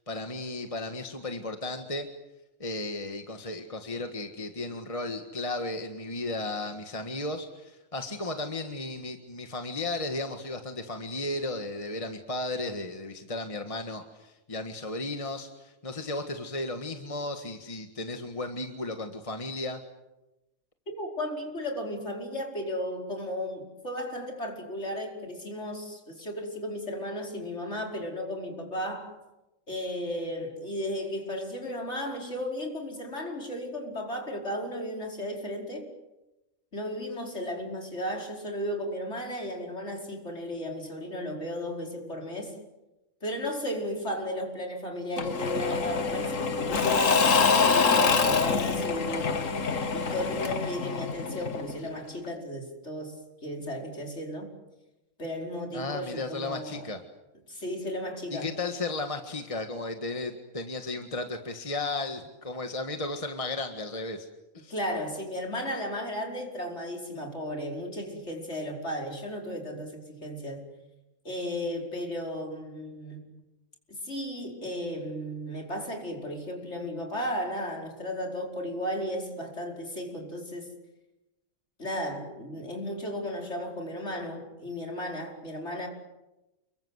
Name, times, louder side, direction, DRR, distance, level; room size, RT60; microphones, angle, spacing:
voice 1, 0.1-2.1 2.6-19.8 55.7-57.0 58.3-64.3 64.5-64.7, left 2 dB, 25° left, 5 dB, 1.7 m, -34 dB
voice 2, 20.9-29.2 29.7-35.9 36.7-42.5 43.2-49.4 49.9-53.1 53.4-54.5 55.2-56.9 57.5-58.5 64.7-70.6 71.3-73.2 73.9-80.7 81.8-85.9, equal, 55° left, 1 dB, 5.4 m, -34 dB
Engine / Mechanisms / Drill, 45.2-51.9, left 5 dB, 70° left, 1.9 m, -25 dB
29.5 x 23.0 x 8.1 m, 0.99 s
omnidirectional pair, 1.4 m